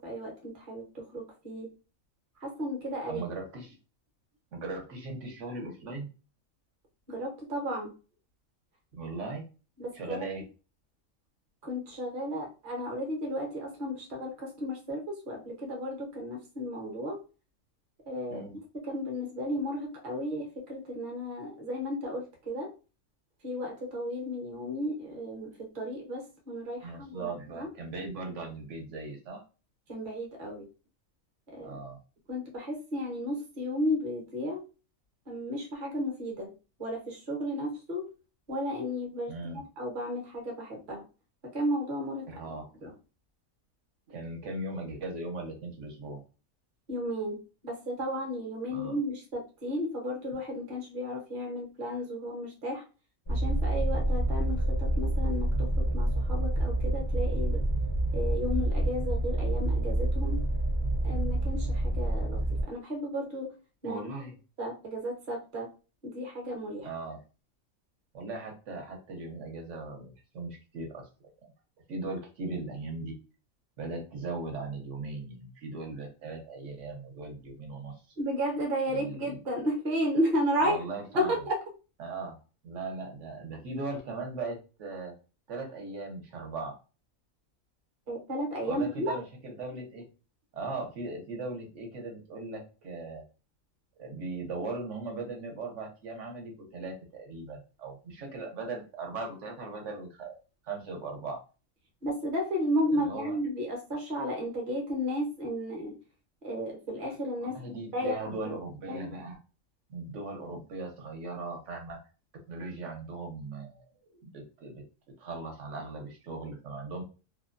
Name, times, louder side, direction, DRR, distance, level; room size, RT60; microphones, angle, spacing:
voice 1, 0.0-1.7 2.4-3.2 7.1-7.9 9.8-10.3 11.6-17.2 18.1-18.5 18.8-22.7 23.4-27.7 29.9-30.7 31.5-31.8 32.3-34.6 35.3-36.5 36.8-38.1 38.5-41.0 41.4-42.5 42.8-42.9 46.9-52.8 53.3-57.6 58.1-60.4 61.0-62.4 62.7-63.5 63.8-64.1 64.6-65.7 66.0-66.9 78.2-80.8 81.1-81.6 88.1-89.1 102.0-106.0 106.4-108.3 108.9-109.1, equal, 45° right, 0 dB, 0.9 m, -33 dB
voice 2, 3.1-3.8 4.5-6.1 8.9-9.5 9.9-10.4 18.3-18.6 26.8-29.4 31.6-32.0 39.3-39.6 42.3-42.7 44.1-46.2 48.7-49.0 63.8-64.3 66.8-67.2 68.1-71.0 71.4-71.5 71.9-73.2 73.8-77.9 78.9-79.4 80.6-81.3 82.0-82.4 82.6-85.1 85.5-86.7 88.6-90.1 90.5-93.2 94.0-100.3 100.6-101.4 102.9-103.4 107.4-109.4 109.9-112.0 112.5-113.9 114.2-114.8 115.2-117.0, right 3 dB, 65° right, 1 dB, 1.1 m, -38 dB
sound 1, 53.3-62.6, right 1 dB, 30° left, 0.4 m, -28 dB
2.7 x 2.1 x 2.4 m, 0.33 s
omnidirectional pair, 1.4 m